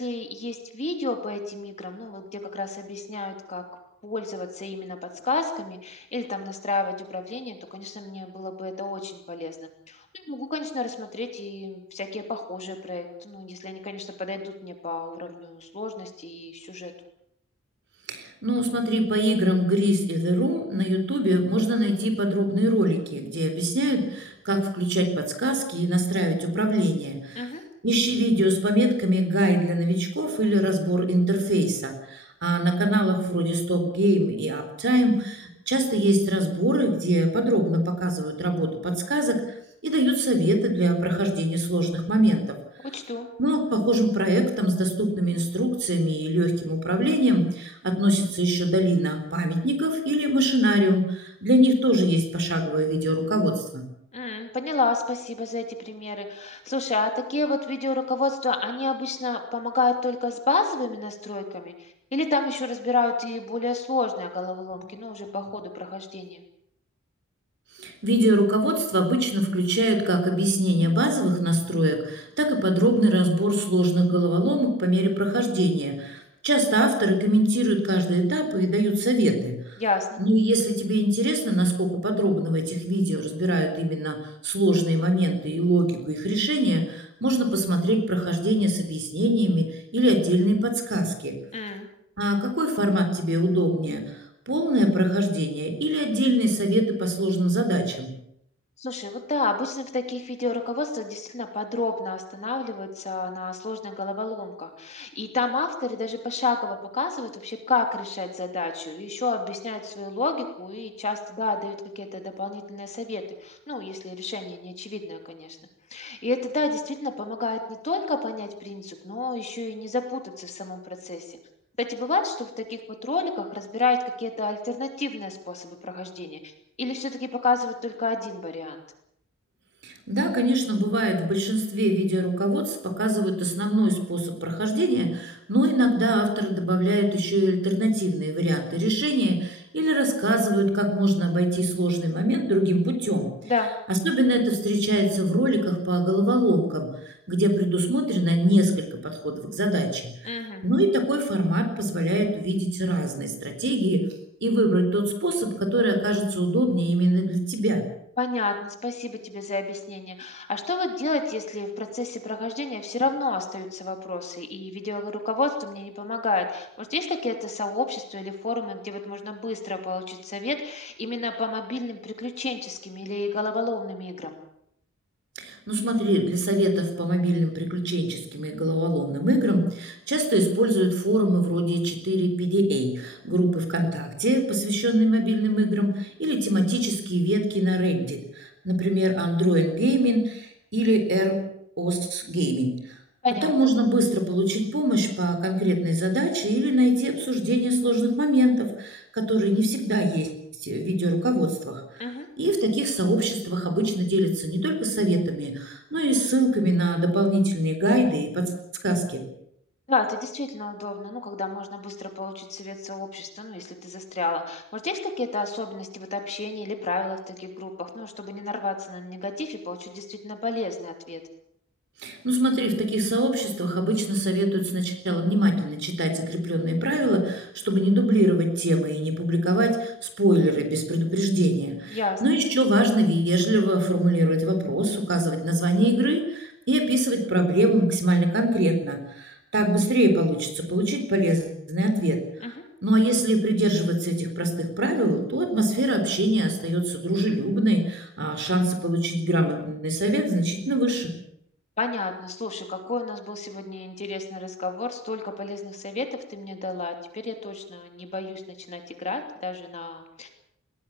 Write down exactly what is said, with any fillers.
есть видео по этим играм, ну вот где как раз объясняют, как пользоваться именно подсказками или там настраивать управление, то, конечно, мне было бы это очень полезно. Ну, и могу, конечно, рассмотреть и всякие похожие проекты, ну, если они, конечно, подойдут мне по уровню сложности и сюжету. Ну, смотри, по играм Gris и The Room на Ютубе можно найти подробные ролики, где объясняют, как включать подсказки и настраивать управление. Мгм. Ищи видео с пометками «Гайд для новичков» или «Разбор интерфейса». А на каналах вроде Stop Game и Uptime часто есть разборы, где подробно показывают работу подсказок и дают советы для прохождения сложных моментов. Учту. Ну, к похожим проектам с доступными инструкциями и легким управлением относится еще долина памятников или машинариум. Для них тоже есть пошаговое видеоруководство. М, поняла, спасибо за эти примеры. Слушай, а такие вот видеоруководства, они обычно помогают только с базовыми настройками? Или там еще разбирают и более сложные головоломки, ну, уже по ходу прохождения? Видеоруководство обычно включает как объяснение базовых настроек, так и подробный разбор сложных головоломок по мере прохождения. Часто авторы комментируют каждый этап и дают советы. Ясно. Ну и если тебе интересно, насколько подробно в этих видео разбирают именно сложные моменты и логику их решения, можно посмотреть прохождение с объяснениями или отдельные подсказки. М. А какой формат тебе удобнее? Полное прохождение или отдельные советы по сложным задачам? Слушай, вот да, обычно в таких видеоруководствах действительно подробно останавливаются на сложных головоломках. И там авторы даже пошагово показывают вообще, как решать задачу. И еще объясняют свою логику и часто, да, дают какие-то дополнительные советы. Ну, если решение не очевидное, конечно. И это, да, действительно помогает не только понять принцип, но еще и не запутаться в самом процессе. Кстати, бывает, что в таких вот роликах разбирают какие-то альтернативные способы прохождения или все-таки показывают только один вариант? Да, конечно, бывает, в большинстве видеоруководств показывают основной способ прохождения, но иногда авторы добавляют еще и альтернативные варианты решения или рассказывают, как можно обойти сложный момент другим путем. Да. Особенно это встречается в роликах по головоломкам, где предусмотрено несколько подходов к задаче. Мгм. Ну и такой формат позволяет увидеть разные стратегии и выбрать тот способ, который окажется удобнее именно для тебя. Понятно, спасибо тебе за объяснение. А что вот делать, если в процессе прохождения все равно остаются вопросы и видеоруководство мне не помогает? Может, есть какие-то сообщества или форумы, где вот можно быстро получить совет именно по мобильным приключенческим или головоломным играм? Ну смотри, для советов по мобильным приключенческим и головоломным играм часто используют форумы вроде четыре пи ди эй, группы ВКонтакте, посвященные мобильным играм, или тематические ветки на Reddit, например, Android Gaming или R O S Gaming. А там Понятно. можно быстро получить помощь по конкретной задаче или найти обсуждение сложных моментов, которые не всегда есть в видеоруководствах. Мгм. И в таких сообществах обычно делятся не только советами, но и ссылками на дополнительные гайды и подсказки. Да, это действительно удобно, ну, когда можно быстро получить совет сообщества, ну, если ты застряла. Может, есть какие-то особенности вот общения или правила в таких группах, ну, чтобы не нарваться на негатив и получить действительно полезный ответ? Ну смотри, в таких сообществах обычно советуют сначала внимательно читать закрепленные правила, чтобы не дублировать темы и не публиковать спойлеры без предупреждения. Но Ясно. еще важно вежливо формулировать вопрос, указывать название игры и описывать проблему максимально конкретно. Так быстрее получится получить полезный ответ. Мгм. Ну а если придерживаться этих простых правил, то атмосфера общения остается дружелюбной, а шансы получить грамотный совет значительно выше. Понятно. Слушай, какой у нас был сегодня интересный разговор, столько полезных советов ты мне дала. Теперь я точно не боюсь начинать играть даже на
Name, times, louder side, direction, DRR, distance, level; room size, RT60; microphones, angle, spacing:
voice 1, 0.0-3.6 4.0-5.0 5.2-16.9 27.4-27.6 42.9-43.3 54.1-66.4 79.8-80.2 91.5-91.9 98.8-115.6 115.9-121.4 121.8-126.4 126.8-128.8 143.4-143.7 150.2-150.6 158.2-174.4 193.2-193.7 202.0-202.3 209.9-221.2 231.9-232.2 242.4-242.6 251.8-258.4 258.7-260.4, left 3 dB, 35° left, 6 dB, 2.8 m, -30 dB
voice 2, 18.1-27.5 27.8-39.4 39.8-42.4 43.4-53.8 65.3-65.4 67.8-79.6 80.2-84.2 84.4-89.7 89.9-91.3 92.2-94.0 94.5-98.1 129.8-143.3 143.9-146.9 147.3-148.7 149.0-150.1 150.6-154.0 154.4-157.8 175.4-190.5 190.7-191.4 191.8-192.7 193.4-200.3 200.6-201.8 202.4-208.4 208.8-209.2 222.0-242.2 242.8-251.1, right 1 dB, 60° right, 8 dB, 4.1 m, -23 dB
20.5 x 16.5 x 8.6 m, 0.73 s
head